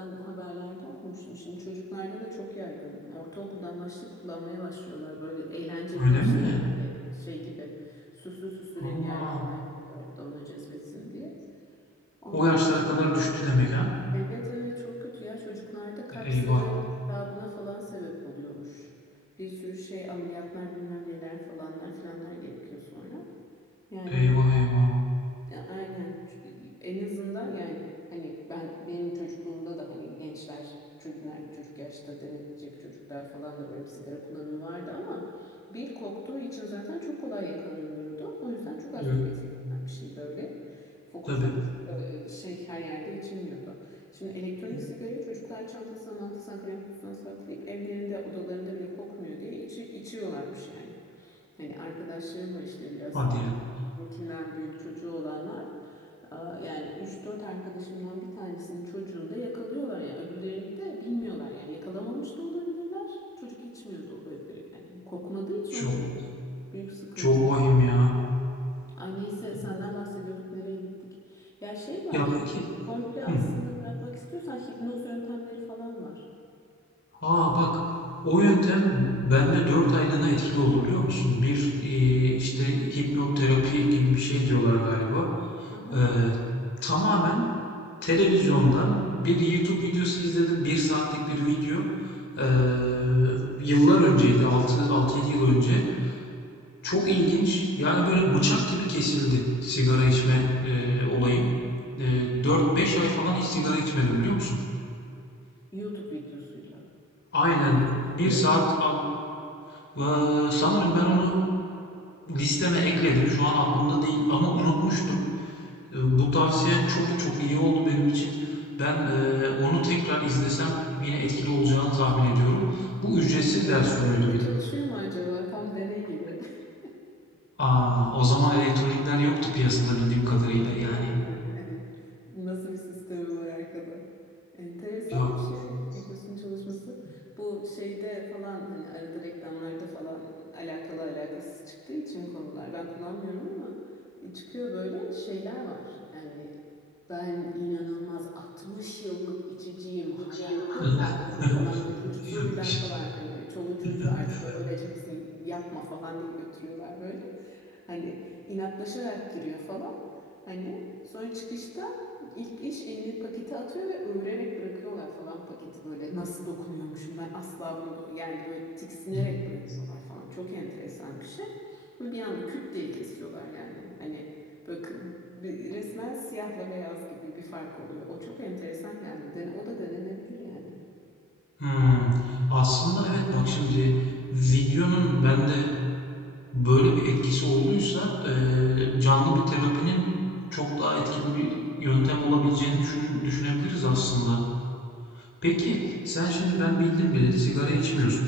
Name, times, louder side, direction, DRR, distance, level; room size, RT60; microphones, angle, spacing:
voice 1, 0.0-11.3 12.2-12.7 13.1-13.3 14.1-16.8 17.1-18.9 19.4-23.2 23.9-24.3 25.5-30.7 31.0-53.7 54.0-66.3 66.7-67.5 69.0-70.9 71.3-72.3 72.9-76.2 85.7-86.1 100.3-100.5 105.7-106.8 107.7-107.8 108.1-108.4 123.4-127.0 130.3-131.8 132.3-134.0 134.5-141.5 141.9-143.8 144.2-146.6 147.1-160.0 160.5-174.3 174.6-180.7, equal, 15° left, -3 dB, 4.3 m, -38 dB
voice 2, 5.9-6.7 8.8-9.6 12.3-13.9 16.2-16.8 24.1-24.9 39.0-39.4 41.3-41.6 44.7-44.8 53.1-53.5 65.8-66.1 67.2-68.2 72.1-72.6 73.3-73.5 77.2-77.9 78.2-85.3 85.9-86.4 86.8-87.5 88.0-91.9 92.4-96.1 96.8-101.5 101.9-104.7 107.3-109.0 109.9-111.4 112.2-115.2 115.9-124.5 127.6-131.2 135.1-135.4 150.4-151.7 152.3-152.8 153.8-154.2 169.1-169.4 181.6-185.7 186.5-190.1 190.5-194.4 195.4-198.2, left 1 dB, 50° left, 0 dB, 5.0 m, -24 dB
24.5 x 18.5 x 6.8 m, 2.7 s
head